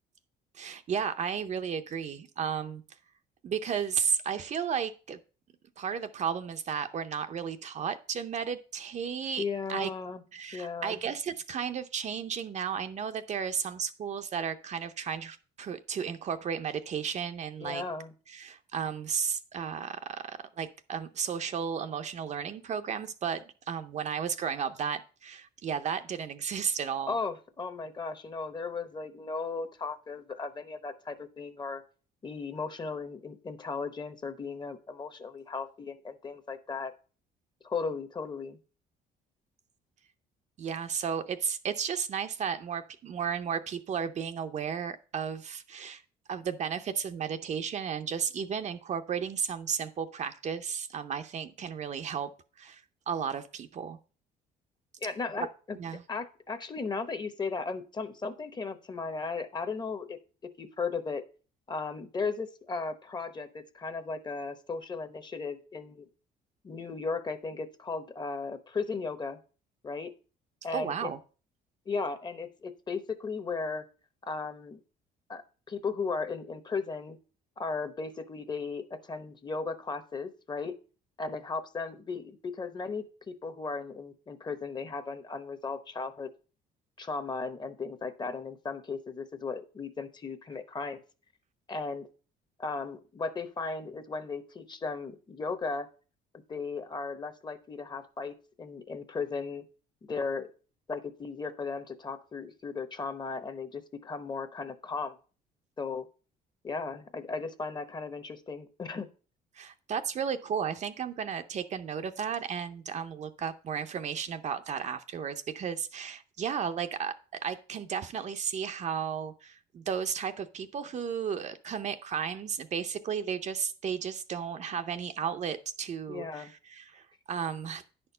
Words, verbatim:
Yeah, I really agree. Um, because I feel like part of the problem is that we're not really taught to meditate. I Yeah, I yeah. guess it's kind of changing now. I know that there are some schools that are kind of trying to pr- to incorporate meditation and like Yeah. um s- uh like um social emotional learning programs, but um when I was growing up, that yeah, that didn't exist at all. Oh, oh my gosh, no, there was like no talk of of any of that type of thing or emotional in, in- intelligence or being uh, emotionally healthy and, and things like that. Totally, totally. Yeah, so it's it's just nice that more p- more and more people are being aware of of the benefits of meditation, and just even incorporating some simple practice, um, I think can really help a lot of people. Yeah, no, ac- Yeah. ac- actually, now that you say that, um, some something came up to mind. I I don't know if if you've heard of it. Um, there's this uh project. It's kind of like a social initiative in New York. I think it's called uh Prison Yoga, right? Oh, And it wow. yeah, and it's it's basically where um, uh, people who are in, in prison are basically they attend yoga classes, right? And it helps them be because many people who are in, in, in prison they have an unresolved childhood trauma and, and things like that. And in some cases, this is what leads them to commit crimes. And um, what they find is when they teach them yoga, they are less likely to have fights in, in prison. They're like it's easier for them to talk through through their trauma and they just become more kind of calm. So yeah, I, I just find that kind of interesting. That's really cool. I think I'm going to take a note of that and um, look up more information about that afterwards because, yeah, like uh, I can definitely see how those type of people who commit crimes, basically, they just they just don't have any outlet to Yeah. um,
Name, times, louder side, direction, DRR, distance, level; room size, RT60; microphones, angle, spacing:
voice 1, 0.5-2.8 3.4-5.2 5.8-9.4 9.7-9.9 10.3-17.8 18.3-27.2 40.6-46.0 46.3-52.3 52.6-54.0 55.4-55.5 55.8-56.0 70.7-71.2 109.5-117.1 117.4-127.8, right 7 dB, 45° right, 9 dB, 0.6 m, -34 dB
voice 2, 9.4-10.2 10.5-11.0 17.6-18.1 27.1-31.8 32.2-36.9 37.6-38.6 55.0-55.5 56.1-60.2 60.6-61.2 61.7-66.0 66.6-69.4 69.8-70.1 70.6-71.1 71.9-73.8 74.2-74.8 75.3-77.2 77.6-80.7 81.2-86.3 87.0-91.0 91.7-92.1 92.6-95.9 96.5-99.6 100.0-100.5 100.9-105.1 105.8-106.1 106.6-109.1 126.1-126.5, left 4 dB, 25° left, 10 dB, 0.9 m, -36 dB
9.9 x 4.4 x 5.4 m, 0.38 s
cardioid pair, 110°, 17 cm